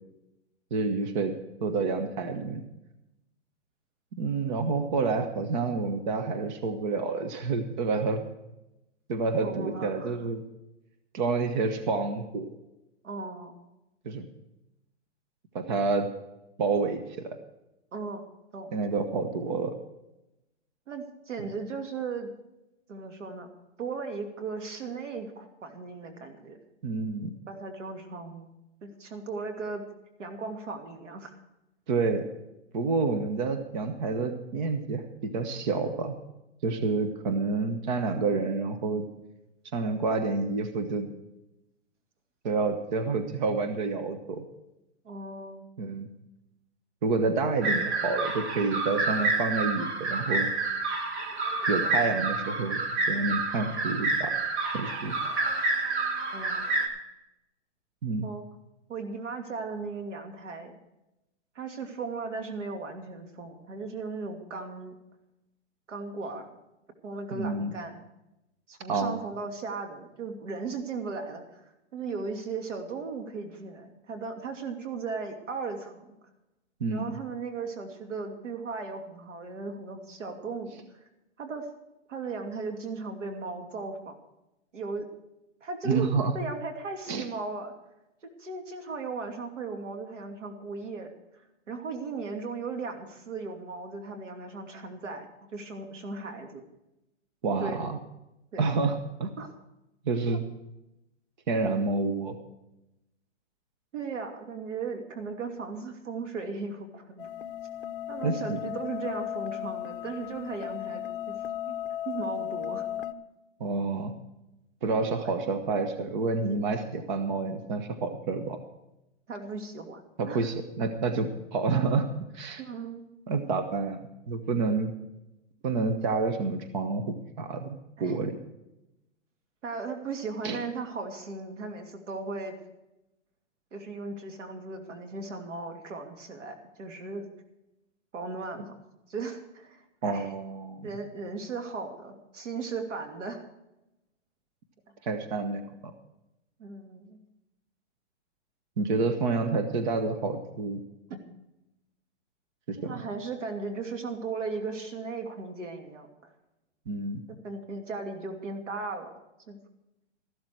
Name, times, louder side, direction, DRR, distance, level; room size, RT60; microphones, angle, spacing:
voice 1, 0.7-1.3 1.6-2.6 4.2-8.2 9.1-10.4 11.1-12.5 14.0-14.2 15.5-16.1 16.6-17.4 18.7-19.8 21.4-21.5 26.8-27.3 31.9-32.3 32.7-36.1 36.6-39.0 39.7-41.1 42.4-44.4 45.8-46.1 47.0-50.5 51.7-52.8 53.1-54.3 54.7-55.1 58.0-58.3 67.3-67.7 68.9-69.2 76.8-77.2 85.8-86.3 87.1-87.2 97.4-98.0 98.6-99.3 100.0-100.4 101.5-102.4 108.2-108.6 113.6-114.1 114.8-118.6 120.2-122.1 122.3-122.6 123.3-124.0 124.3-124.9 125.6-128.4 130.4-130.6 140.0-140.9 145.1-145.9 148.8-150.8 152.7-152.9 156.9-157.2, right 4 dB, 40° right, 9 dB, 1.2 m, -28 dB
voice 2, 9.4-10.2 13.0-13.5 17.9-18.2 18.5-18.7 20.9-22.3 22.9-23.5 23.8-26.6 27.5-28.5 28.8-29.8 30.2-31.4 45.0-45.7 56.3-56.7 58.2-58.4 58.9-60.8 61.5-65.0 65.9-66.6 67.0-68.1 68.7-76.2 76.9-81.0 81.4-81.7 82.1-84.2 84.7-85.1 85.6-87.7 88.2-91.1 91.7-96.6 97.6-97.8 98.5-98.7 99.4-99.5 100.3-100.4 103.9-107.3 108.1-111.3 111.7-111.8 112.0-112.9 115.2-115.4 119.3-120.5 122.6-123.1 128.0-128.2 129.6-132.6 133.7-137.3 138.1-138.7 139.1-140.3 140.8-143.4 146.6-147.2 151.1-151.2 152.8-156.3 157.3-159.1 159.5-159.6, right 4 dB, 85° right, 4 dB, 2.8 m, -37 dB
sound 1, 47.6-56.9, right 3 dB, 65° right, 3.3 m, -29 dB
sound 2, 107.2-113.1, left 11 dB, 45° left, 0.8 m, -35 dB
14.5 x 12.0 x 4.7 m, 0.90 s
hypercardioid pair, 165°, 36 cm